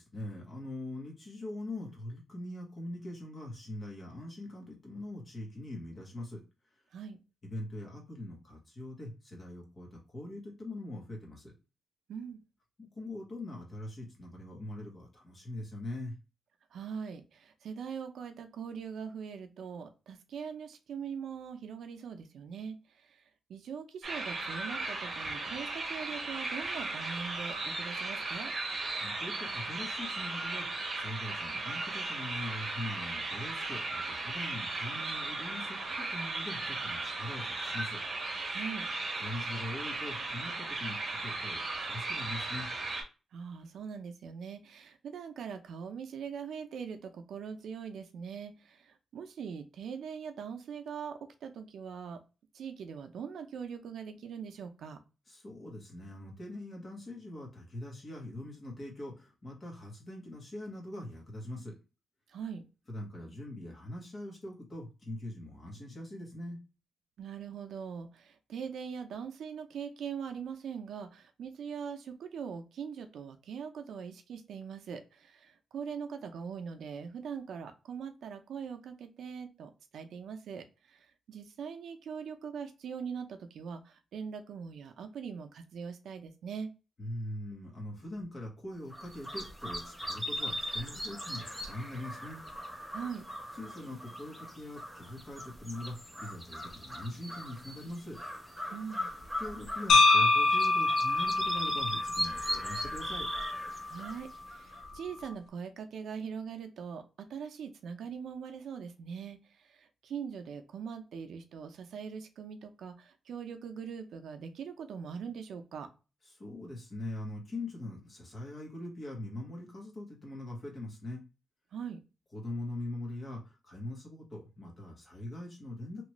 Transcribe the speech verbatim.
ですね。あの、日常の取り組みやコミュニケーションが信頼や安心感といったものを地域に生み出します。はい。イベントやアプリの活用で世代を超えた交流といったものも増えてます。うん。今後どんな新しいつながりが生まれるか楽しみですよね。はい。世代を超えた交流が増えると、助け合いの仕組みも広がりそうですよね。異常気象が強まった時に、こうした協力はどんな場面で役立ちますか？こういった新しいつながりは災害時の安否確認や避難の手助け、また火山の早めや移動の速報などで特に力を発揮します。はい。現地が多いと困った時に結構しやすくなりますね。ああ、そうなんですよね。普段から顔見知りが増えていると心強いですね。もし停電や断水が起きたときは、地域ではどんな協力ができるんでしょうか？そうですね。あの停電や断水時は炊き出しや井戸水の提供、また発電機のシェアなどが役立ちます。はい。普段から準備や話し合いをしておくと緊急時も安心しやすいですね。なるほど。停電や断水の経験はありませんが、水や食料を近所と分け合うことは意識しています。高齢の方が多いので、普段から困ったら声をかけてと伝えています。実際に協力が必要になったときは、連絡網やアプリも活用したいですね。うーん、あの普段から声をかけてと伝えることはとても大きな力になりますね。はい。小さな心かけや気遣いといったものがいざという時の安心感につながります。うん。協力や情報共有で気になることがあればいつでも相談してください。はい。小さな声かけが広がると、新しいつながりも生まれそうですね。近所で困っている人を支える仕組みとか、協力グループができることもあるんでしょうか？そうですね。あの近所の支え合いグループや見守り活動といったものが増えてますね。はい。子どもの見守りや買い物サポート、また災害時の連絡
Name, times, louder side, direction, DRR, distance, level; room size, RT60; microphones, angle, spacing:
voice 1, 0.0-6.4 7.4-11.5 12.8-16.1 29.0-30.7 31.0-38.0 39.1-42.7 55.3-61.7 62.9-66.6 87.0-92.4 93.6-98.2 99.4-103.3 116.3-121.2 122.3-126.1, left 1 dB, 30° left, -1 dB, 1.1 m, -42 dB
voice 2, 12.1-12.4 16.7-28.5 38.5-38.9 43.3-52.2 52.5-55.0 62.3-62.6 67.2-86.7 92.9-93.2 98.7-99.1 103.9-115.9 121.7-122.0, right 6 dB, 80° right, 7 dB, 0.5 m, -42 dB
sound 1, 24.0-43.0, right 3 dB, 40° right, 1.0 m, -36 dB
sound 2, 88.9-105.0, equal, ahead, 0.7 m, -39 dB
sound 3, 99.9-104.0, left 3 dB, 85° left, 0.5 m, -26 dB
3.0 x 2.4 x 3.0 m, 0.30 s
wide cardioid pair, 175°, 0 cm